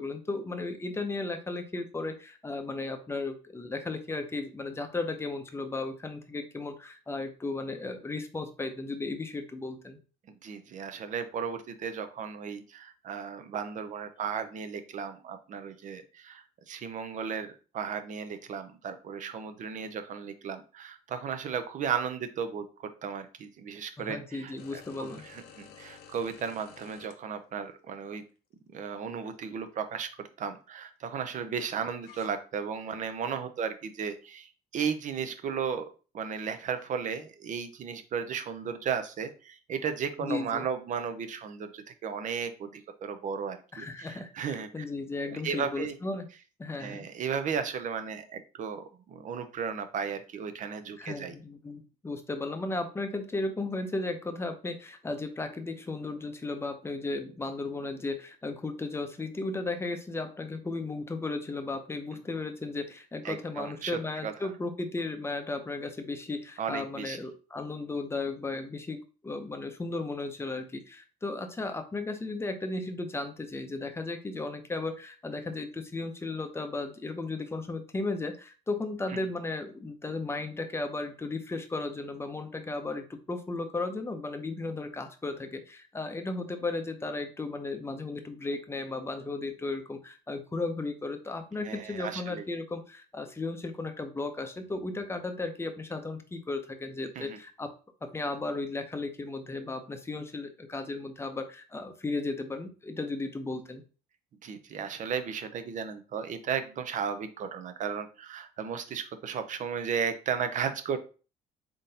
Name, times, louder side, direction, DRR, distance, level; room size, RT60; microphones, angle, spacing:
voice 1, 0.0-10.0 24.0-25.3 40.2-40.6 43.7-46.3 46.6-47.1 51.0-97.7 98.1-103.8, left 3 dB, 15° left, 7 dB, 0.6 m, -35 dB
voice 2, 10.3-28.2 28.7-35.9 36.1-44.8 45.2-46.0 46.8-51.4 63.2-64.3 66.6-67.2 91.6-92.4 97.2-97.4 104.4-111.0, right 7 dB, 50° right, 9 dB, 0.6 m, -35 dB
sound 1, 24.6-27.1 28.2-28.3 31.5-32.3, left 7 dB, 70° left, 0.7 m, -52 dB
3.8 x 3.7 x 2.7 m, 0.35 s
cardioid pair, 110°, 17 cm